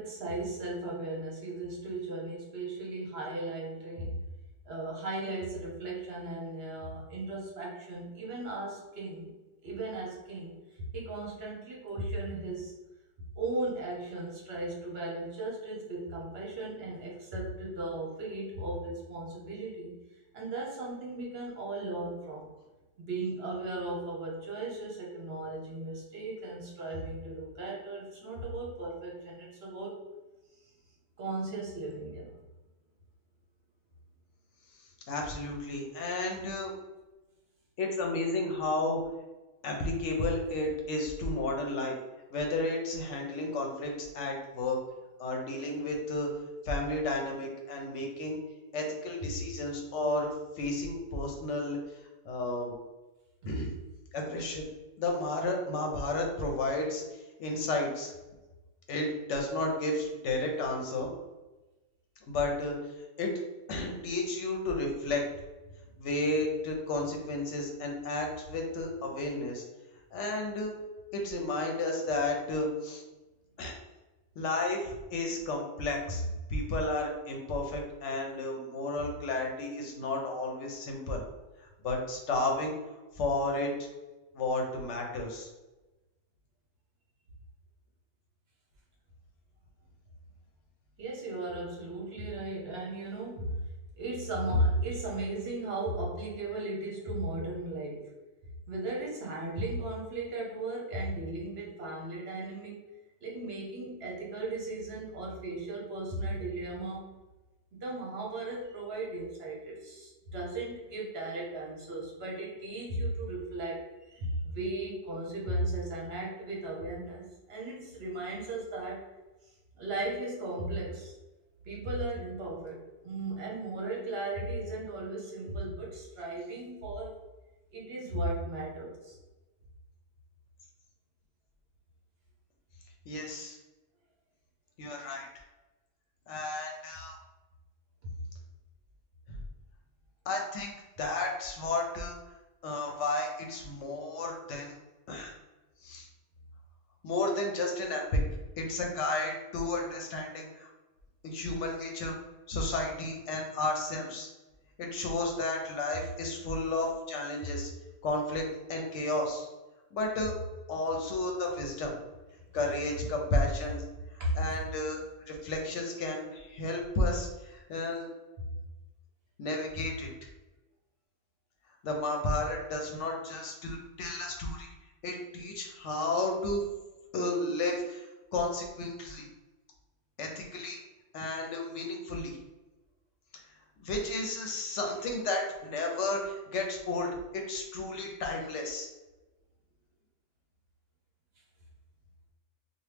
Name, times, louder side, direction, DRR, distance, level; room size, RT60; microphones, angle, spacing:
voice 1, 0.0-4.1 4.7-9.3 9.6-12.7 13.4-20.0 20.3-22.5 23.0-30.0 31.2-32.3 49.2-49.3 53.4-53.6 91.0-93.6 94.0-98.1 98.7-102.8 103.2-107.1 107.7-119.1 119.8-121.1 121.6-127.2 127.7-129.2 138.0-138.2 157.4-157.5 164.2-164.6 168.4-168.5, right 2 dB, 60° right, -3 dB, 1.0 m, -36 dB
voice 2, 35.1-36.7 37.8-39.0 39.6-42.0 42.3-44.8 45.2-46.3 46.6-48.4 48.7-51.8 52.3-52.7 53.5-53.7 54.1-54.7 55.0-57.0 57.4-58.1 58.9-61.1 62.3-62.8 63.2-63.3 63.7-65.3 66.0-69.6 70.1-70.8 71.1-73.0 73.6-73.7 74.4-76.2 76.5-81.2 81.6-82.8 83.2-83.9 84.3-85.5 133.1-133.6 134.8-135.3 136.3-137.2 139.3-139.4 140.3-140.7 141.0-142.2 142.6-144.7 145.1-145.3 145.8-146.1 147.0-148.2 148.6-150.7 151.2-152.2 152.5-154.3 154.8-157.7 158.0-158.4 158.7-159.5 159.9-160.3 160.7-161.9 162.5-163.8 164.3-168.1 169.4-170.1 171.8-174.7 175.0-176.6 177.1-179.3 180.2-180.8 181.1-182.4 183.8-188.9, left 2 dB, 70° left, 2 dB, 0.9 m, -32 dB
2.9 x 2.4 x 3.3 m, 1.1 s
omnidirectional pair, 1.3 m